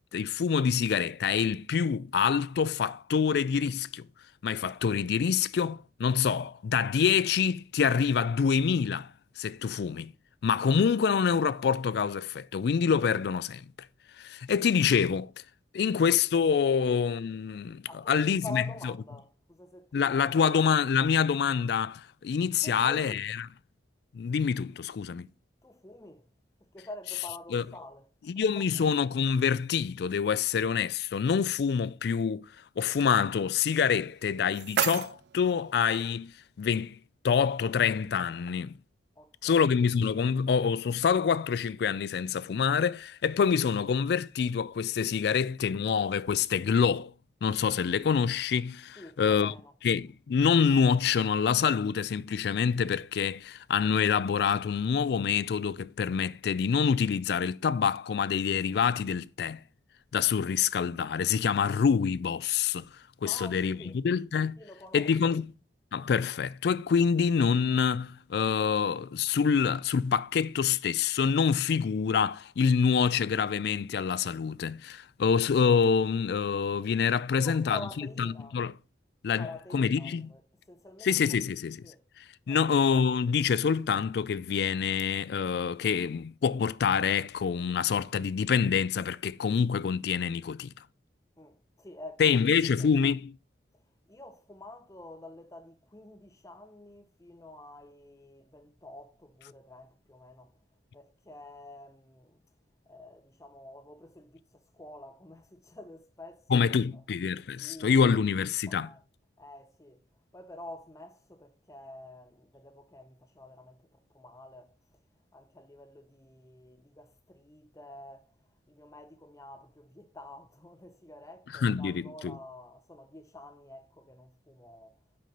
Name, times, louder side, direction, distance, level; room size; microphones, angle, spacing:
voice 1, 0.1-4.1 4.4-10.1 10.4-13.7 14.2-15.3 15.7-18.6 19.9-23.5 24.1-25.3 27.5-27.6 28.3-37.0 37.2-38.7 39.4-47.1 47.4-49.5 49.8-59.6 60.1-62.9 63.2-64.6 64.9-65.5 65.9-77.8 78.2-78.7 79.2-79.5 79.7-80.3 81.0-81.8 82.2-90.7 92.2-93.4 106.5-108.9 121.5-122.4, left 6 dB, 60° left, 0.3 m, -26 dB
voice 2, 17.9-20.5 22.6-23.3 25.6-26.3 26.6-28.1 28.6-28.7 39.2-39.7 49.0-49.7 63.2-64.0 64.6-65.4 77.3-78.6 79.3-80.4 80.7-81.4 81.8-82.1 82.5-82.6 91.4-92.4 92.8-92.9 94.1-100.6 100.9-102.4 102.9-107.0 107.6-108.0 108.4-109.0 109.4-110.0 110.3-115.0 115.3-118.3 118.7-125.0, left 2 dB, 15° left, 0.6 m, -47 dB
Dropped Keys, 34.0-36.0, right 10 dB, 65° right, 0.3 m, -34 dB
5.7 x 5.3 x 5.2 m
head